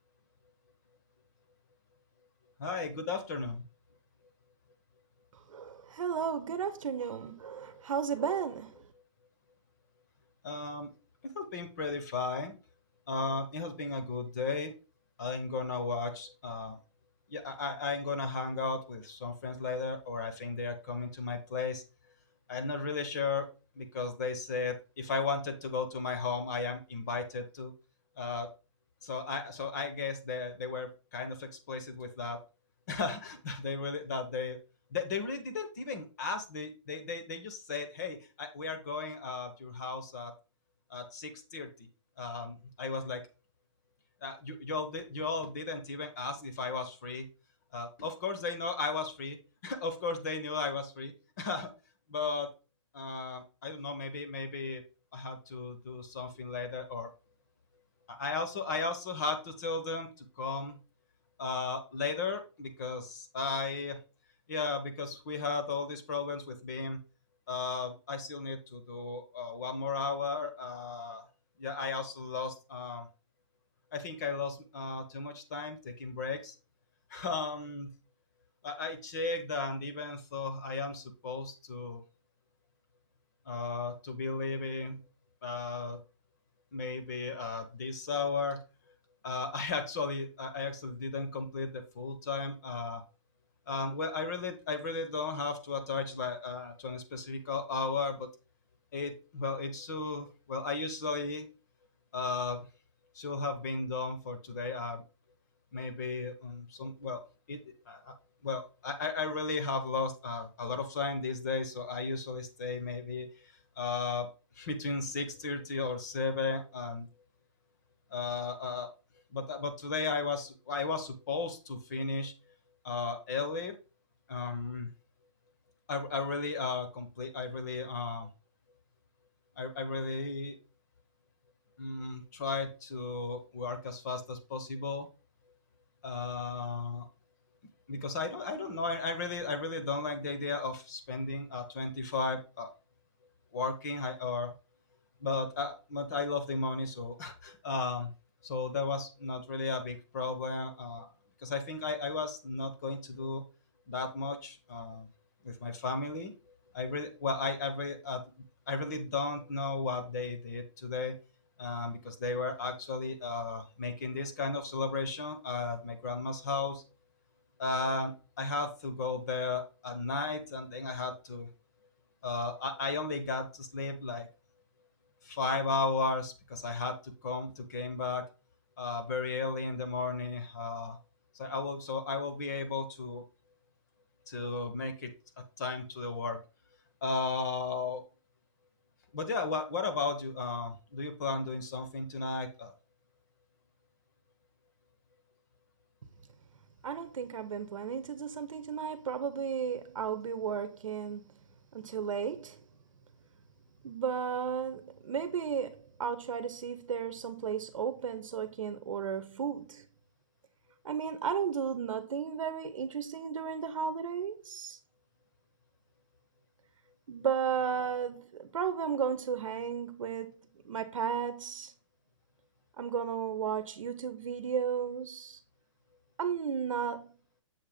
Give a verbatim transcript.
Hi, good afternoon. Hello, good afternoon. How's it been? Um, it has been pretty fine. Uh, it has been a good day. I'm gonna watch. Uh, yeah, I, I- I'm gonna hang out with some friends later, or I think they are coming to my place. I'm not really sure because they said if I wanted to go to my home, I am invited to. Uh, so I so I guess they, they were kind of explicit with that. that they really that they they, they really didn't even ask. They they, they, they just said, "Hey, I, we are going uh, to your house at at six thirty." Um, I was like, uh, you, you, all did, you all didn't even ask if I was free. Uh, of course, they know I was free. Of course, they knew I was free. but uh, I don't know. Maybe maybe I had to do something later, or I also I also had to tell them to come uh, later because I yeah because we had all these problems with Beam. Uh, I still need to do uh, one more hour. Uh, yeah, I also lost. Um, I think I lost uh, too much time taking breaks. Um, I, I checked, and even though I am supposed to uh, to be leaving uh, maybe at this hour, uh, I actually I actually didn't complete the full time. Uh, um, well, I really I really don't have to attach like uh, to a specific hour, but it well it's too well. I usually uh, should have been done for today. Uh, maybe um, some well it uh, uh, well I, I I really have lost uh, a lot of time these days, so I usually stay maybe uh, between six thirty or seven. Um, uh, uh, but but today I was I was supposed to finish uh, early. Um, I, I really uh, complete. I really uh, I, I really um, tried to work as fast as possible. Uh, because I don't, I don't know. I, I really I really don't like the idea of spending uh, twenty-five uh, working I, or but uh, but I love the money, so um, so that was not really a big problem uh, because I think I, I was not going to do that much uh, with my family. I really well I I really, uh, I really don't know what they did today. Um, because they were actually uh, making this kind of celebration at my grandma's house. uh, I had to go there at night, and then I had to. Uh, I, I only got to sleep like five hours because I had to come to came back uh, very early in the morning. Uh, so I will so I will be able to to make it a time to the work. Uh, but yeah, what what about you? Uh, do you plan doing something tonight? Uh, I don't think I've been planning to do something tonight. Probably I'll be working until late, but maybe I'll try to see if there's some place open so I can order food. I mean, I don't do nothing very interesting during the holidays, but probably I'm going to hang with my pets. I'm gonna watch YouTube videos. I'm not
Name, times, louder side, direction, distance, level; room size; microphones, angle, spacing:
voice 1, 2.6-3.6 10.4-10.9 11.3-12.5 13.1-14.7 15.2-16.8 17.3-21.8 22.5-23.5 23.8-27.7 28.2-28.5 29.0-32.4 32.9-34.6 34.9-40.3 40.9-41.9 42.2-43.2 44.2-47.3 47.7-49.4 49.6-51.7 52.1-52.5 52.9-54.8 55.1-57.1 58.1-60.8 61.4-64.0 64.5-67.0 67.5-71.2 71.6-73.1 73.9-76.5 77.1-77.9 78.6-82.0 83.5-85.0 85.4-86.0 86.7-88.6 89.2-93.0 93.7-98.3 98.9-101.5 102.1-102.7 103.1-105.0 105.7-107.2 107.5-108.1 108.4-114.3 114.6-117.1 118.1-118.9 119.3-122.3 122.8-123.7 124.3-124.9 125.9-128.3 129.6-130.6 131.8-135.1 136.0-137.1 137.9-142.7 143.5-144.6 145.2-148.1 148.4-151.1 151.4-153.5 153.9-155.1 155.4-156.3 156.7-161.2 161.6-166.8 167.6-171.5 172.2-174.3 175.2-178.3 178.8-181.0 181.3-183.2 184.3-185.1 185.4-186.4 187.0-188.0 189.1-192.7, left 4 dB, 35° left, 0.9 m, -35 dB
voice 2, 5.5-8.8 196.8-201.2 201.7-202.6 203.8-209.8 210.8-214.8 217.1-220.3 220.6-221.7 222.8-225.4 226.2-227.1, right 7 dB, 85° right, 0.9 m, -34 dB
7.2 x 2.7 x 5.0 m
hypercardioid pair, 175°, 16 cm